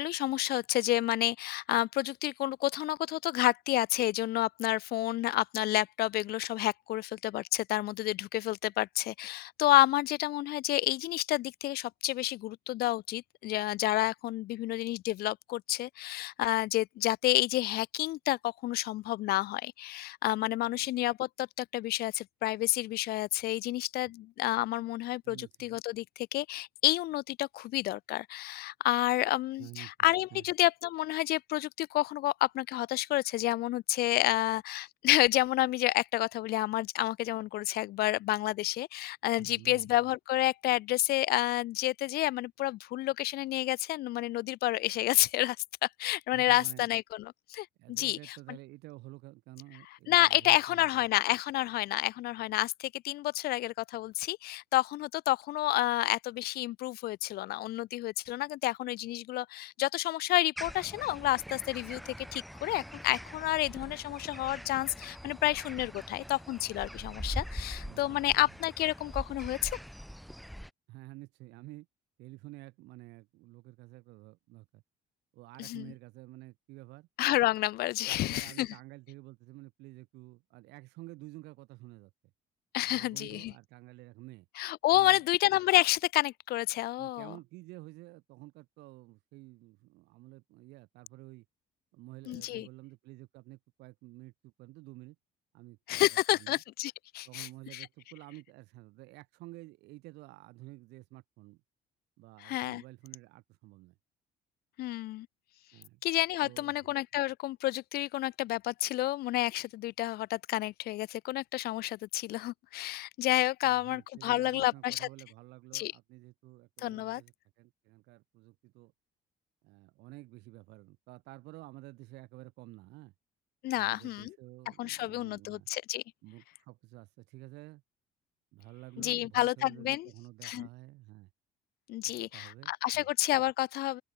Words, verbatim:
আসলেই সমস্যা হচ্ছে যে মানে আ প্রযুক্তির কোনো কোথাও না কোথাও তো ঘাটতি আছে। এজন্য আপনার ফোন, আপনার ল্যাপটপ এগুলো সব হ্যাক করে ফেলতে পারছে। তার মধ্যে দিয়ে ঢুকে ফেলতে পারছে। তো আমার যেটা মনে হয় যে এই জিনিসটার দিক থেকে সবচেয়ে বেশি গুরুত্ব দেওয়া উচিত। যা যারা এখন বিভিন্ন জিনিস ডেভেলপ করছে। আ যে যাতে এই যে হ্যাকিংটা কখনো সম্ভব না হয়। আ মানে মানুষের নিরাপত্তার তো একটা বিষয় আছে, প্রাইভেসির বিষয় আছে। এই জিনিসটা আ আমার মনে হয় হুম, হুম। প্রযুক্তিগত দিক থেকে এই উন্নতিটা খুবই দরকার। আর আম হুম, হুম, আর এমনি হুম। যদি আপনার মনে হয় যে প্রযুক্তি কখনো ক আপনাকে হতাশ করেছে? যেমন হচ্ছে আ যেমন আমি যে একটা কথা বলি আমার আমাকে যেমন করেছে একবার বাংলাদেশে আ জিপিএস হুম। ব্যবহার করে একটা অ্যাড্রেসে আ যেতে যেয়ে মানে পুরা ভুল লোকেশনে নিয়ে গেছেন মানে নদীর পাড়ে এসে গেছে রাস্তা। মানে আচ্ছা মানে রাস্তা নাই কোনো। এটা জি, এটা তো মান তাহলে এটা হলো কে কেন? না, এটা এটা হয়েছে এখন আর নাকি? হয় না এখন আর হয় না এখন আর হয় না। আজ থেকে তিন বছর আগের কথা বলছি। তখন হতো তখনও আ এত বেশি ইমপ্রুভ হয়েছিল না। উন্নতি হয়েছিল না। কিন্তু এখন ওই জিনিসগুলো যত সমস্যা হয় রিপোর্ট আসে না? ওগুলো আস্তে, আস্তে রিভিউ থেকে ঠিক করে এখন এখন আর এই ধরনের সমস্যা হওয়ার চান্স মানে প্রায় শূন্যের কোঠায়। তখন ছিল আরকি সমস্যা। তো মানে আপনার কি এরকম কখনো হয়েছে? হ্যাঁ, হ্যাঁ, নিশ্চয়ই। আমি টেলিফোনে এক মানে এক লোকের কাছে একটা দ দরকার। ও আরেক হুম। মেয়ের কাছে মানে কি ব্যাপার? রং নাম্বার জি। আমি আমি টাঙ্গাইল থেকে বলতেছি মানে প্লিজ একটু আর একসঙ্গে দুই জনকার কথা শোনা যাচ্ছে। আমার জি। বন্ধু আর টাঙ্গাইলের এক মেয়ে। ও মানে মানে দুই টা নাম্বার একসাথে কানেক্ট করেছে। ও! মানে কেমন কি যে হয়েছে তখনকার তো সেই আমলের ইয়া তারপরে ওই জি। মহিলাকে বললাম যে, "প্লিজ একটু আপনি একটু কয়েক মিনিট চুপ করেন তো দুই মিনিট। আমি কথা শুনি।" জি। তখন মহিলাটা চুপ করলো। আমি তার সাথে একসঙ্গে এইটা তো আধুনিক যে স্মার্টফোন বা হ্যাঁ। মোবাইল ফোনের আর তো সম্ভব নয়। হুম। হ্যাঁ, কি জানি তো হয়তো মানে কোনো একটা ওরকম প্রযুক্তিরই কোনো একটা ব্যাপার ছিল। মনে হয় একসাথে দুই টা হঠাৎ কানেক্ট হয়ে গেছে। কোনো একটা সমস্যা তো ছিল। যাই হোক আমার হ্যাঁ, খুব ঠিক ভালো আছে। লাগলো আপনার সঙ্গে আপনার কথা সাথে বলে ভালো লাগলো। জি, আপনি যেহেতু একটা ধন্যবাদ। বাংলাদেশে থাকেন, সেখানকার প্রযুক্তি তো অ্যা অনেক বেশি ব্যাপার। তা তারপরেও আমাদের দেশে একেবারে কম না, হ্যাঁ? না, আমাদের হুম। দেশেও এখন সবই উম উন্নত আ হচ্ছে। জি। মোট সবকিছু আছে। ঠিক আছে? ভালো লাগলো। জি, ভালো ভবিষ্যতে যদি থাকবেন। কখনো দেখা হয়, হ্যাঁ, জি। কথা হবে। আ আশা জি। করছি আবার কথা হবে।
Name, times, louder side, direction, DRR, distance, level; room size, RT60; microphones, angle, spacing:
voice 1, 0.0-45.6 45.8-48.4 50.1-69.7 75.6-75.9 77.2-78.7 82.7-83.5 84.6-87.3 92.3-92.7 95.9-97.9 102.4-102.8 104.8-105.3 106.0-115.1 115.7-115.9 116.8-117.2 123.6-124.3 124.8-126.0 129.0-130.1 130.4-130.7 131.9-134.0, left 16 dB, 65° left, 0.5 m, -30 dB
voice 2, 25.2-25.7 29.6-30.4 39.4-39.9 46.3-46.9 47.8-51.0 67.9-68.2 70.9-71.9 72.2-74.8 75.3-77.1 78.0-82.1 82.9-84.5 84.9-85.3 87.0-91.5 91.9-95.2 95.5-96.6 97.2-101.6 102.2-104.0 105.7-106.0 106.4-106.8 113.6-118.9 119.6-123.1 123.7-125.7 126.2-127.8 128.5-131.3 132.0-133.1, right 20 dB, 90° right, 3.7 m, -50 dB
sound 1, 60.6-70.7, equal, ahead, 1.3 m, -43 dB
open air
cardioid pair, 110°, 17 cm